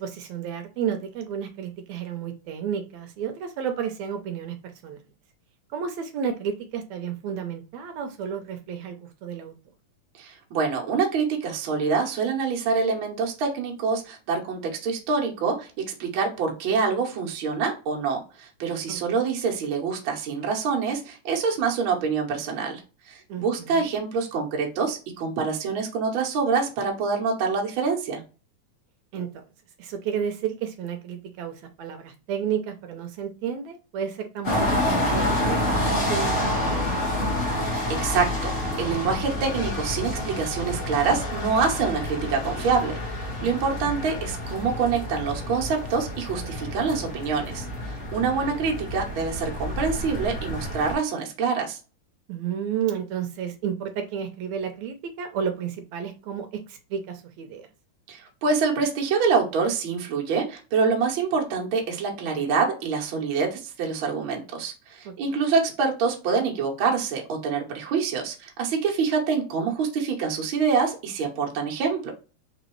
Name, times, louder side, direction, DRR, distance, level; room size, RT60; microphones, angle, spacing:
voice 1, 0.0-5.0 5.7-9.5 18.9-19.0 23.3-23.9 29.1-29.4 29.8-36.6 36.9-37.4 43.4-44.1 48.3-48.6 52.3-57.7 65.1-65.2, right 8 dB, 80° right, 5 dB, 1.9 m, -32 dB
voice 2, 10.2-22.8 23.1-28.2 37.9-47.7 48.1-51.8 58.1-72.1, right 5 dB, 55° right, 0 dB, 1.5 m, -26 dB
sound 1, 34.4-50.9, left 1 dB, 30° left, 1.6 m, -28 dB
4.2 x 3.9 x 3.1 m, 0.34 s
omnidirectional pair, 3.4 m